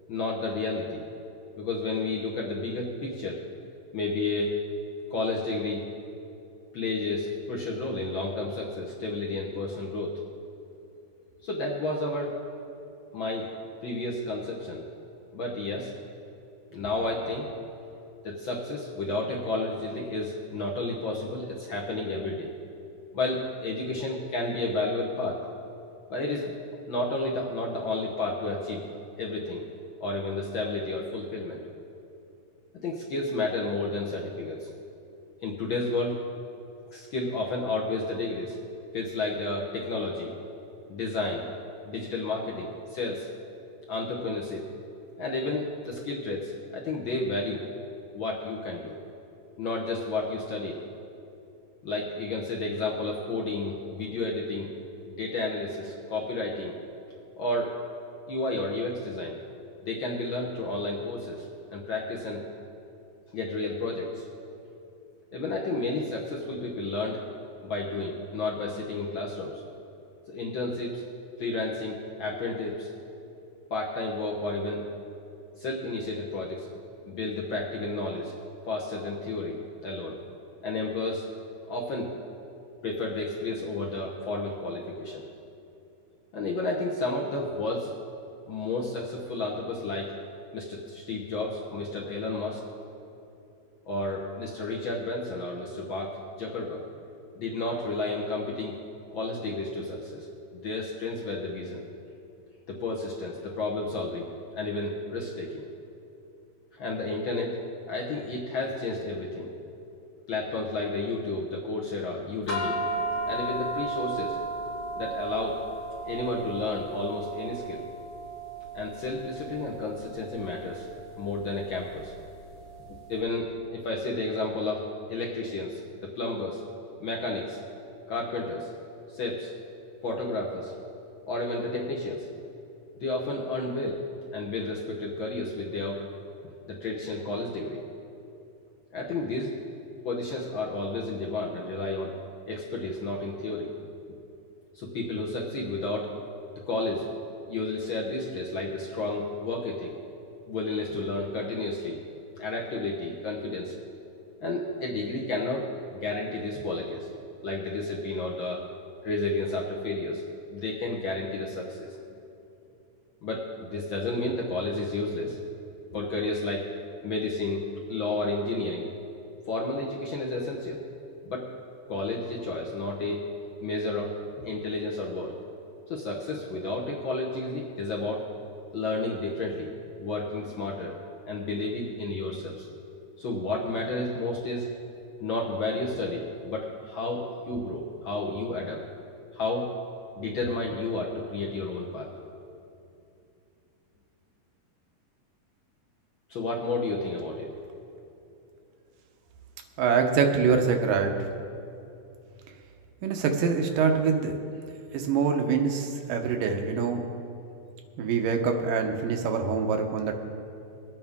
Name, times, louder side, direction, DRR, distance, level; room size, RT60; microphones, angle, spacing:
voice 1, 0.1-1.0 1.6-3.4 3.9-4.6 5.1-5.8 6.7-10.2 11.4-12.3 13.1-13.5 13.8-14.8 15.3-15.9 16.7-17.5 18.2-22.5 23.1-25.4 26.1-26.5 26.9-28.9 29.2-29.6 30.0-31.6 32.8-34.7 35.4-36.2 36.9-38.6 38.9-40.3 40.9-41.5 41.8-43.3 43.9-44.6 45.2-47.7 48.1-49.0 49.6-50.8 51.8-54.7 55.1-56.7 57.4-57.8 58.3-59.4 59.8-62.4 63.3-64.2 65.3-67.2 67.6-69.6 70.3-71.0 71.4-72.9 73.7-74.8 75.6-76.7 77.1-78.3 78.7-80.2 80.6-81.3 81.7-82.1 82.8-85.3 86.3-87.9 88.5-90.1 90.5-92.6 93.9-96.8 97.3-98.7 99.1-100.3 100.5-101.8 102.7-105.6 106.7-109.5 110.3-112.8 113.3-114.4 114.9-115.6 116.0-117.9 118.7-120.9 121.2-122.1 123.1-126.6 127.0-127.6 128.1-128.7 129.1-129.5 130.0-130.7 131.3-132.3 133.0-136.0 136.7-137.8 138.9-139.6 140.0-142.1 142.5-143.7 144.7-146.1 146.7-147.1 147.5-149.9 150.5-152.0 152.4-153.7 154.4-157.1 157.4-158.6 159.0-160.2 160.5-162.0 163.2-165.4 165.9-166.7 167.0-168.9 169.5-170.9 171.2-171.5 171.9-173.3 173.6-174.2 174.4-175.3 175.9-178.3 178.7-179.7 180.0-181.0 181.2-182.7 183.2-184.7 185.2-188.8 189.3-189.7 190.2-192.1 196.3-197.5, left 2 dB, 90° left, -2 dB, 1.0 m, -31 dB
sound 1, 112.5-123.0, right 2 dB, 30° left, 2.5 m, -35 dB
voice 2, 199.8-201.1 203.0-204.4 204.9-207.0 208.0-210.1, right 5 dB, 85° right, 4 dB, 2.6 m, -25 dB
22.0 x 8.5 x 3.6 m, 2.7 s
omnidirectional pair, 3.8 m